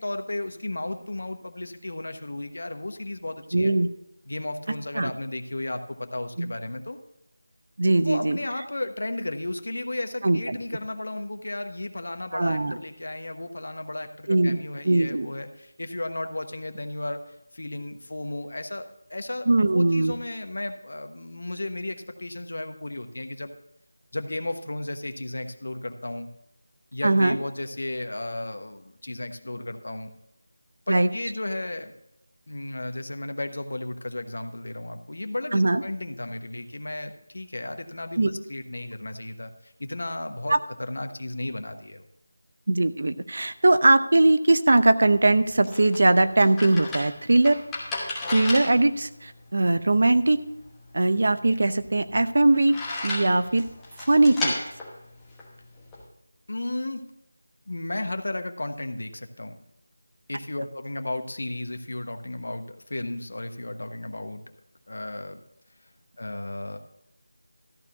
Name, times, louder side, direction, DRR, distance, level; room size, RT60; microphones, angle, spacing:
voice 1, 0.0-3.7 4.2-7.0 8.0-23.5 24.1-26.3 26.9-30.1 30.9-31.9 32.5-42.0 56.5-57.0 57.7-59.6 60.3-64.4 64.9-65.4 65.8-65.9 66.2-66.8, left 1 dB, 70° left, 7 dB, 1.2 m, -34 dB
voice 2, 3.5-3.9 5.0-5.1 6.4-6.5 7.8-8.4 10.2-10.6 12.3-12.8 14.3-14.6 14.8-15.3 19.5-20.1 27.0-27.4 30.9-31.1 35.5-35.8 38.2-38.3 40.5-40.6 42.7-47.6 48.3-50.4 50.9-53.6 54.1-54.5, right 2 dB, 55° right, 12 dB, 0.7 m, -20 dB
sound 1, 45.3-56.0, left 2 dB, 5° left, 1.2 m, -35 dB
13.5 x 4.7 x 7.2 m, 0.85 s
figure-of-eight pair, 175°, 0 cm